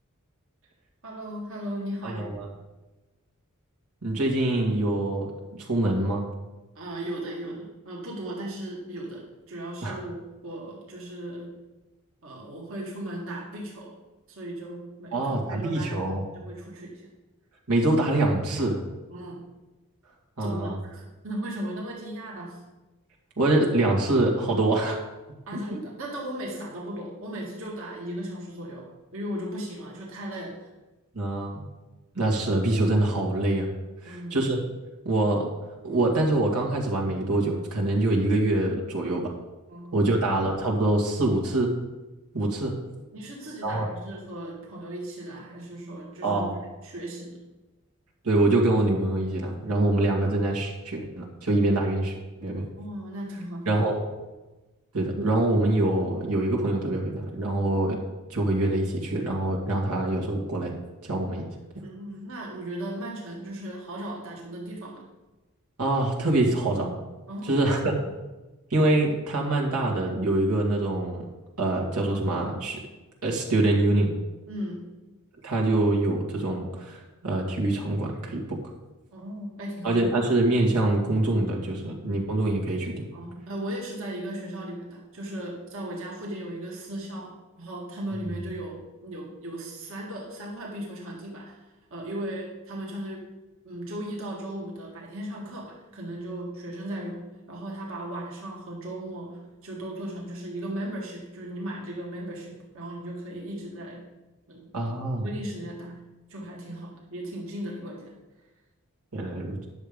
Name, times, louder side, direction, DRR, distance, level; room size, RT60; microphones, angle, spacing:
voice 1, 1.0-2.3 6.8-11.6 12.2-13.9 14.3-16.1 16.3-17.1 19.1-19.4 20.4-22.6 25.5-30.7 34.0-34.4 39.7-40.3 43.1-47.4 52.6-53.8 61.8-65.1 67.3-67.9 74.5-74.9 79.1-80.2 81.8-82.3 83.1-91.6 91.9-93.3 93.6-97.2 97.5-104.0 104.5-104.7 105.2-106.0 106.3-108.1, right 1 dB, 65° right, -3 dB, 1.9 m, -37 dB
voice 2, 2.0-2.5 4.0-5.3 5.6-6.2 9.8-10.0 15.1-16.2 17.7-18.8 20.4-20.8 23.4-25.0 25.7-25.8 31.1-31.6 32.2-33.7 34.0-34.6 35.0-35.5 35.8-39.3 39.9-41.7 42.3-42.7 43.6-43.9 46.2-46.5 48.2-52.1 52.4-52.6 53.7-54.0 54.9-58.0 58.3-60.8 61.0-61.5 65.8-66.9 67.4-67.9 68.7-71.2 71.6-72.8 73.2-74.1 75.4-78.6 79.8-83.0 88.2-88.3 104.7-105.2 109.1-109.7, right 2 dB, 90° right, -2 dB, 2.2 m, -25 dB
10.5 x 6.8 x 5.2 m, 1.1 s
head